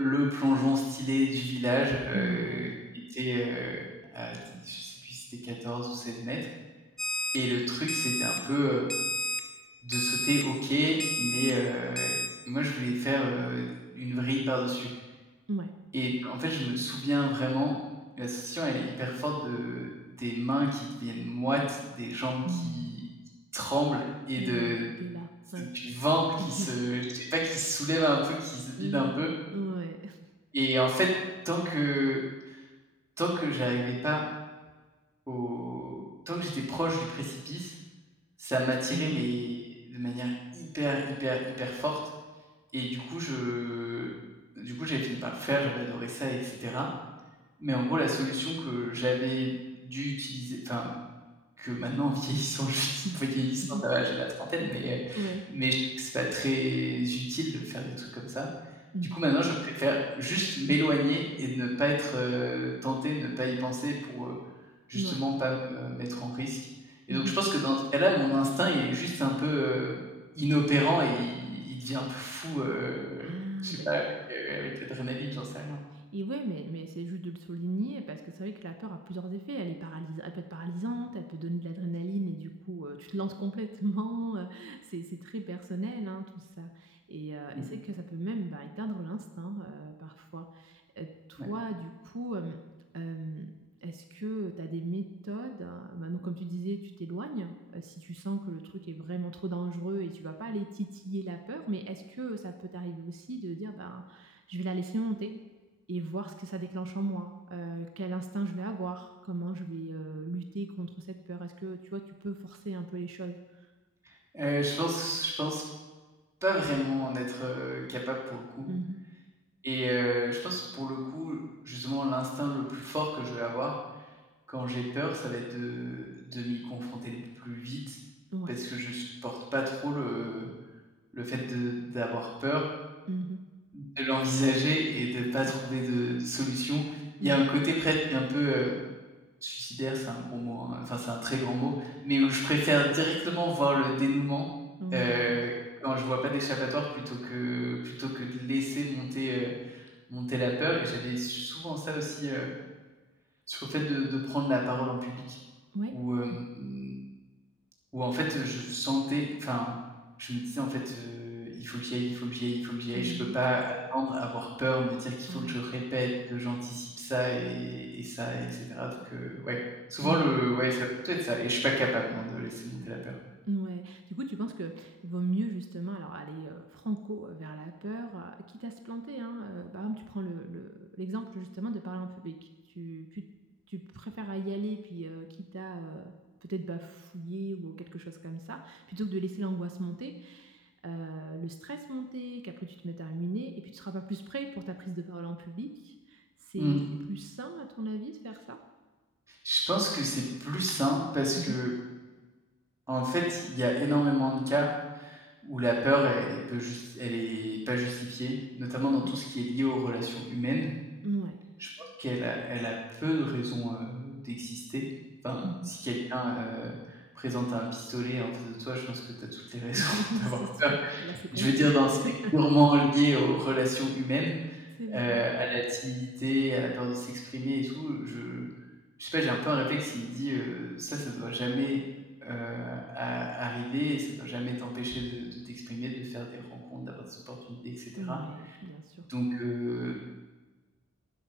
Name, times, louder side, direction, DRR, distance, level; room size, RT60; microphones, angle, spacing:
voice 1, 0.0-2.7 3.1-3.9 4.1-6.4 7.3-8.9 9.8-14.9 15.9-17.8 18.2-23.0 23.5-24.9 25.5-29.3 30.5-31.1 31.4-32.6 33.2-34.3 35.3-37.7 38.4-42.0 42.7-44.1 44.6-46.9 47.6-50.9 51.6-58.5 59.1-64.4 64.9-66.6 67.1-70.0 70.3-73.3 73.6-75.8 87.5-87.7 114.3-115.6 116.4-118.7 119.6-123.7 124.5-128.0 128.5-130.5 131.1-132.7 133.7-138.8 139.4-144.5 144.9-145.5 145.8-152.5 153.5-155.4 155.9-156.9 157.9-159.8 160.2-169.6 169.9-173.1 196.5-196.9 199.3-201.7 202.9-210.7 211.6-211.7 212.0-214.8 215.2-222.0 222.3-228.5 229.0-231.8 232.2-236.9 237.3-238.2 239.1-240.0, equal, 15° right, -2 dB, 3.2 m, -30 dB
voice 2, 2.1-2.7 15.5-15.8 22.4-22.9 24.4-25.7 26.4-26.8 28.8-30.2 38.9-39.3 53.0-53.3 53.6-53.9 55.2-55.5 58.9-59.2 64.9-65.2 67.1-67.3 73.2-74.2 75.9-92.6 92.9-93.5 93.8-105.4 105.9-113.4 118.7-119.0 128.3-128.6 133.1-133.4 135.4-135.5 137.2-137.4 144.8-145.4 155.7-156.0 156.3-156.4 162.9-163.3 165.3-165.6 170.0-170.3 173.5-182.4 182.8-183.3 183.7-186.2 186.4-196.8 197.1-198.6 201.3-201.6 209.0-209.1 211.0-211.4 215.4-215.7 219.7-221.8 222.0-222.3 224.3-224.4 224.8-225.2 238.0-239.1, right 2 dB, 65° right, 6 dB, 1.0 m, -36 dB
Alarm, 7.0-7.4 7.9-8.4 8.9-9.4 9.9-10.4 11.0-11.5 12.0-12.3, equal, 5° left, 1.4 m, -31 dB
17.5 x 12.5 x 5.8 m, 1.2 s
head